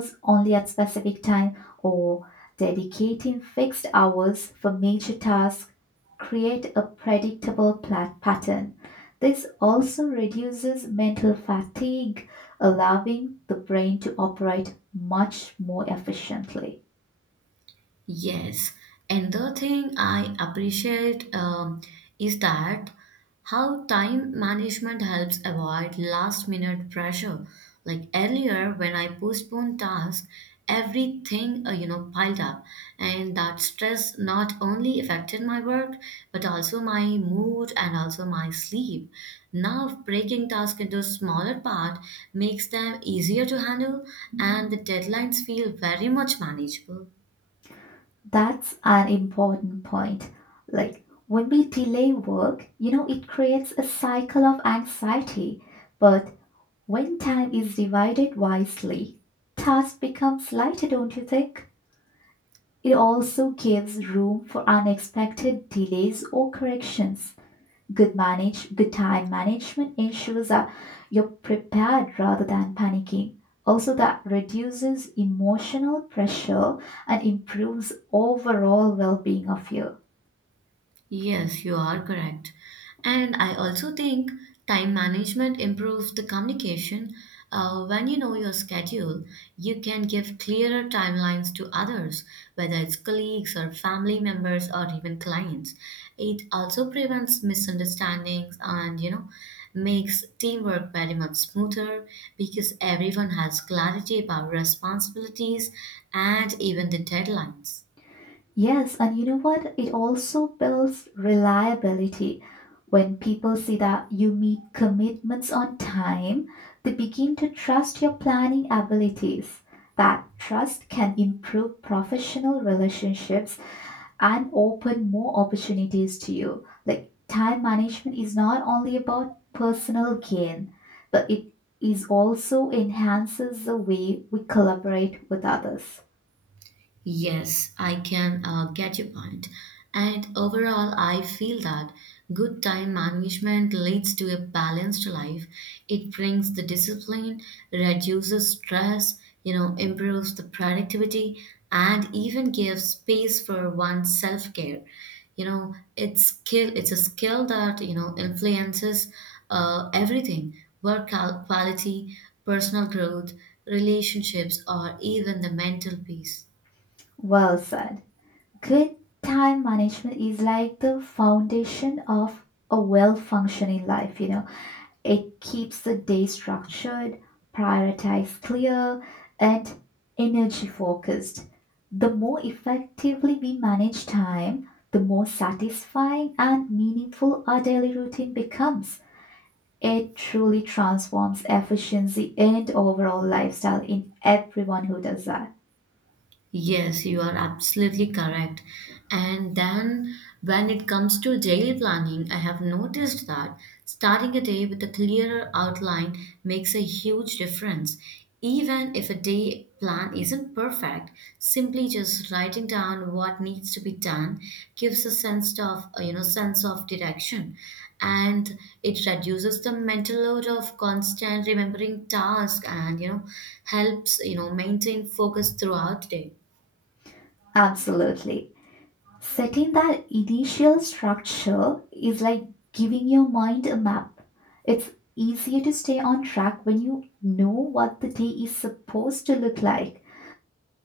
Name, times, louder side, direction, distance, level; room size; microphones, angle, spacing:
voice 1, 0.0-5.6 6.2-14.6 14.9-16.6 47.7-47.9 48.3-50.2 50.7-50.9 51.3-52.5 52.8-56.2 56.9-59.1 59.6-61.4 62.8-67.3 67.9-73.3 73.7-79.9 108.1-112.7 112.9-119.6 120.0-126.6 126.9-127.0 127.3-129.2 129.5-131.4 131.8-136.0 167.2-168.0 168.6-168.9 169.2-172.4 172.7-177.1 177.5-179.7 180.2-181.4 181.9-184.6 184.9-189.3 189.8-195.5 227.5-228.4 229.2-232.4 232.7-234.0 234.6-234.9 235.2-237.0 237.2-240.3, left 1 dB, 25° left, 0.7 m, -23 dB
voice 2, 18.1-18.7 19.1-22.9 23.5-47.1 81.1-107.8 133.1-133.2 137.1-149.2 149.4-166.4 187.3-187.4 196.5-226.3, right 5 dB, 60° right, 0.4 m, -26 dB
3.3 x 3.0 x 4.4 m
head